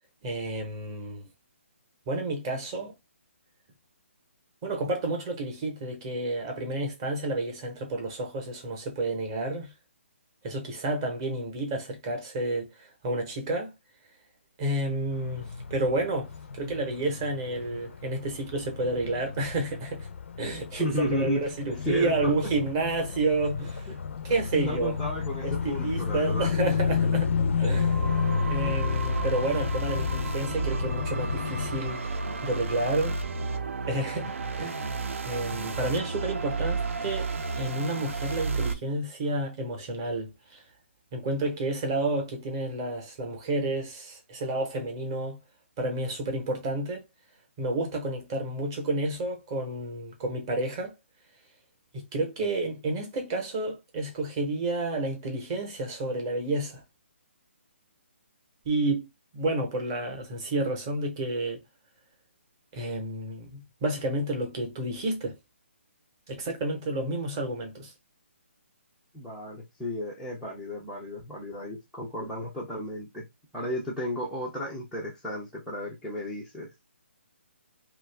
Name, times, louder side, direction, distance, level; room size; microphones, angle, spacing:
voice 1, 0.2-1.3 2.1-2.9 4.6-9.7 10.4-13.7 14.6-16.3 16.5-20.1 20.4-24.0 24.2-25.0 25.4-27.3 27.6-28.1 28.5-32.1 32.4-33.2 33.9-34.8 35.2-37.3 37.6-40.6 41.1-45.4 45.8-47.0 47.6-50.9 51.9-56.8 58.7-59.1 59.3-61.6 62.7-65.3 66.3-67.9, right 2 dB, 20° right, 0.7 m, -30 dB
sound 1, 15.1-31.8, left 6 dB, 75° left, 0.4 m, -31 dB
voice 2, 20.8-21.4 21.7-22.3 24.5-26.5 69.1-73.3 73.5-76.7, left 1 dB, ahead, 0.3 m, -33 dB
sound 2, 27.7-38.7, right 3 dB, 80° right, 0.6 m, -32 dB
2.6 x 2.3 x 3.2 m
hypercardioid pair, 170°, 7 cm